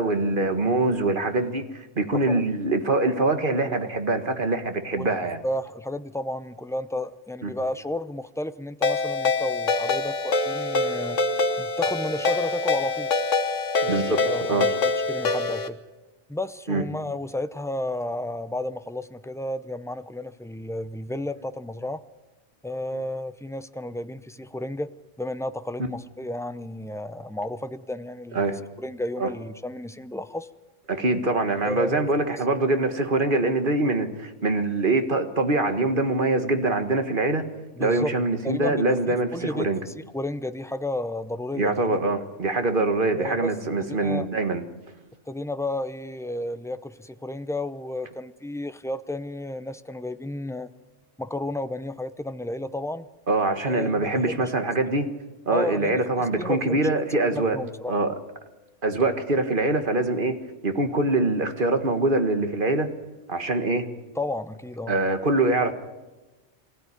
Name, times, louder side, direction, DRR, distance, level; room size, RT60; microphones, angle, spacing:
voice 1, 0.0-5.4 7.4-7.5 13.8-14.2 14.5-14.7 16.7-16.8 28.3-28.6 29.2-29.3 30.9-37.4 37.8-39.8 41.5-44.6 53.3-55.1 55.4-57.6 57.9-58.1 58.8-60.3 60.6-62.9 63.3-63.8 64.9-65.7, right 2 dB, 45° right, 7 dB, 1.8 m, -24 dB
voice 2, 5.4-11.2 11.6-13.1 13.8-15.8 16.3-22.0 22.6-24.9 25.2-28.4 28.8-30.5 31.6-32.1 37.8-38.1 38.4-42.0 43.2-43.4 43.8-44.3 45.3-50.7 51.2-53.1 53.7-54.4 55.5-56.0 56.4-56.8 57.3-57.9 64.1-64.9, left 1 dB, 5° left, 12 dB, 0.5 m, -32 dB
Ringtone, 8.8-15.7, left 3 dB, 90° left, 1.7 m, -25 dB
23.5 x 16.0 x 9.8 m, 1.1 s
omnidirectional pair, 1.2 m